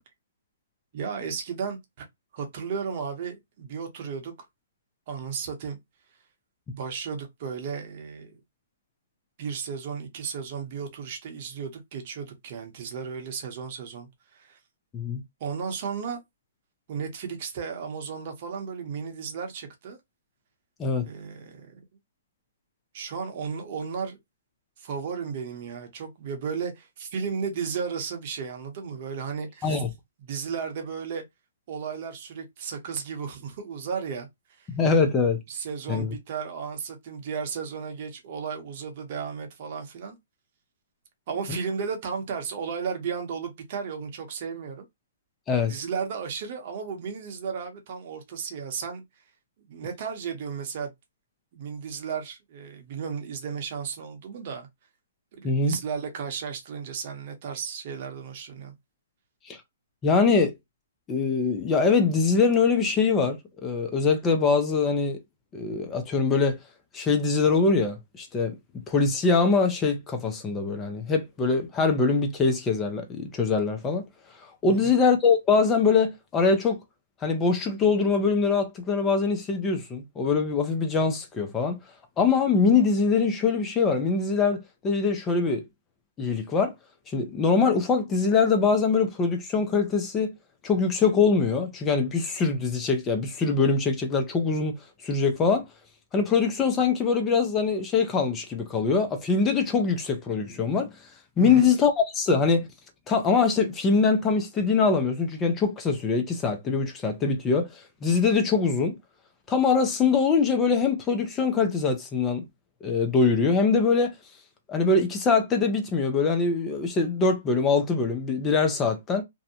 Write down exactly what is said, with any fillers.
Ya eskiden hatırlıyorum abi, bir oturuyorduk. Anasını satayım, başlıyorduk böyle, e, bir sezon iki sezon bir oturuşta izliyorduk, geçiyorduk. Yani diziler öyle sezon sezon. Hı hı. Ondan sonra bu Netflix'te, Amazon'da falan böyle mini diziler çıktı. Evet. E, Şu an on, onlar favorim benim ya. Çok ya, böyle filmle dizi arası bir şey, anladın mı? Böyle hani Aynen. dizilerde böyle olaylar sürekli sakız gibi uzar ya. Evet, evet. Sezon Evet. biter, anlatayım, diğer sezona geç, olay uzadı, devam et falan filan. Ama filmde de tam tersi, olaylar bir anda olup biter ya, onu çok sevmiyorum. Evet. Dizilerde aşırı, ama bu mini diziler abi tam ortası ya. Sen ne tercih ediyorsun mesela? Mini diziler, e, bilmiyorum, izleme şansın oldu mu da, Hı böyle hı. dizilerle karşılaştırınca sen ne tarz şeylerden hoşlanıyorsun? Yani e, ya evet, dizilerin öyle bir şeyi var. E, özellikle bazı hani e, atıyorum böyle şey diziler olur ya, işte polisiye ama şey kafasında, böyle hani hep böyle her bölüm bir case kezerler, çözerler falan. Hı O hı. dizilerde bazen böyle araya çok hani boşluk doldurma bölümleri attıklarını bazen hissediyorsun. O böyle bir hafif bir can sıkıyor falan. Ama mini dizilerin şöyle bir şey var. Mini dizilerde bir de şöyle bir iyilik var. Şimdi normal ufak dizilerde bazen böyle prodüksiyon kalitesi çok yüksek olmuyor. Çünkü hani bir sürü dizi çek, yani bir sürü bölüm çekecekler, çok uzun sürecek falan. Hani prodüksiyon sanki böyle biraz hani şey kalmış gibi kalıyor. A, Filmde de çok yüksek prodüksiyon var. Hı Mini hı. dizi tam arası. Hani ta, ama işte filmden tam istediğini alamıyorsun. Çünkü hani çok kısa sürüyor. iki saatte, bir buçuk saatte bitiyor. Dizide de çok uzun. Tam arasında olunca böyle hem prodüksiyon kalitesi açısından e, doyuruyor. Hem de böyle hani böyle iki saatte de bitmiyor. Böyle hani işte dört bölüm, altı bölüm, bir- birer saatten.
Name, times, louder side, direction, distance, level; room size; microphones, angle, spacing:
voice 1, 0.9-1.8 2.3-4.3 5.1-5.8 6.7-8.4 9.4-14.6 15.4-16.2 16.9-20.0 21.0-21.8 22.9-24.2 24.8-29.8 30.2-31.2 31.7-34.3 34.6-34.7 35.5-40.1 41.3-44.8 45.7-49.0 49.6-50.9 51.5-54.7 55.3-58.7 74.7-75.0 101.4-101.7, right 6 dB, 45° right, 0.8 m, -34 dB
voice 2, 34.8-35.4 35.9-36.1 45.5-45.7 55.4-55.8 59.4-59.6 60.0-60.5 61.1-65.2 65.5-66.6 66.9-68.6 68.9-74.1 74.4-76.8 77.2-81.8 82.2-85.7 86.2-86.7 87.1-90.3 90.6-95.7 96.1-100.9 101.4-102.7 103.1-109.0 109.5-112.5 112.8-114.2 114.7-119.2, left 4 dB, 15° left, 0.5 m, -23 dB
2.6 x 2.1 x 2.7 m
hypercardioid pair, 145°, 0 cm